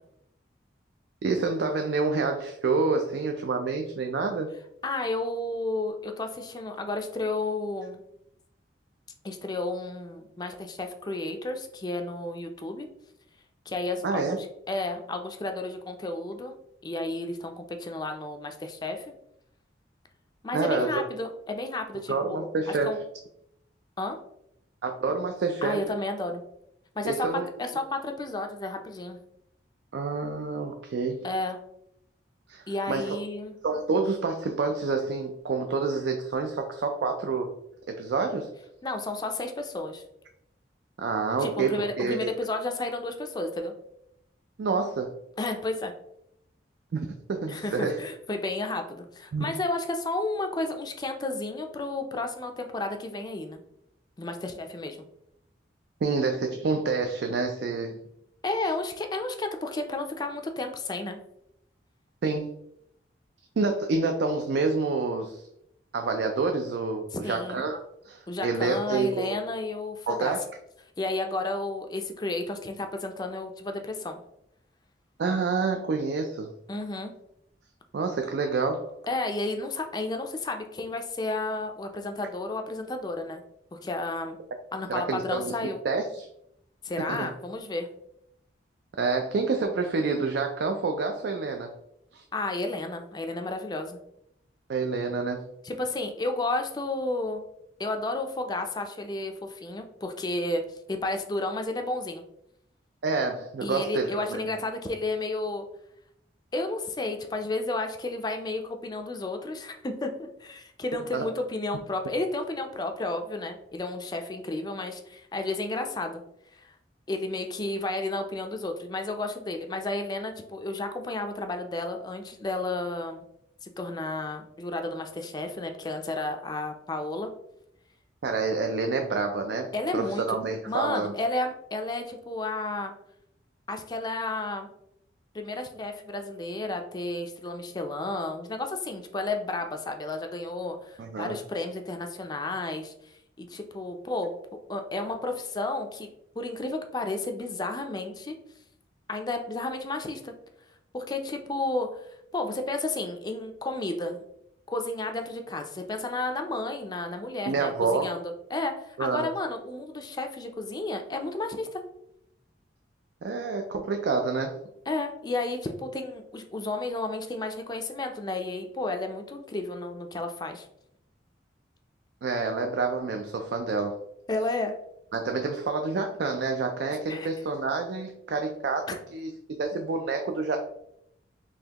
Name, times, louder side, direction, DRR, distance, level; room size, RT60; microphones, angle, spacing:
voice 1, 1.2-4.5 14.0-14.4 20.5-21.1 22.1-23.0 24.8-25.9 27.0-27.5 29.9-31.3 32.5-33.2 33.6-37.5 37.9-38.5 41.0-42.3 44.6-45.2 46.9-48.0 49.3-49.5 56.0-58.0 62.2-62.5 63.6-65.5 65.9-67.8 68.0-69.4 70.1-70.5 75.2-76.5 77.9-79.0 84.9-85.5 85.8-86.3 87.0-87.3 89.0-91.8 92.1-92.2 94.7-95.4 103.0-104.4 111.1-111.3 128.2-131.1 141.0-141.4 157.5-158.1 159.0-159.3 163.2-164.6 172.2-174.0 175.1-180.6, right 4 dB, 65° right, 4 dB, 0.4 m, -28 dB
voice 2, 4.8-8.0 9.2-12.9 13.7-14.4 14.7-16.5 16.8-19.1 20.4-22.5 22.9-23.0 24.0-24.2 25.6-26.4 27.0-29.2 31.2-31.6 32.7-33.6 38.8-40.0 41.4-43.7 45.4-45.9 47.5-53.6 54.2-55.0 58.4-61.2 67.1-67.6 68.3-70.3 71.0-74.2 76.7-77.1 79.1-83.4 83.7-84.4 84.7-85.8 86.8-87.9 92.3-94.0 95.6-97.4 97.8-100.6 100.9-102.2 103.6-105.7 106.5-116.2 116.5-116.8 117.1-123.2 123.6-127.3 129.7-130.4 130.7-132.9 133.7-134.7 135.3-144.3 144.7-146.1 146.4-148.3 149.1-150.3 150.9-154.2 154.7-158.2 158.5-161.8 164.9-170.7 174.3-174.7 177.1-177.3 178.9-179.0, left 2 dB, 20° left, 5 dB, 0.4 m, -32 dB
4.1 x 3.0 x 2.8 m, 0.77 s
head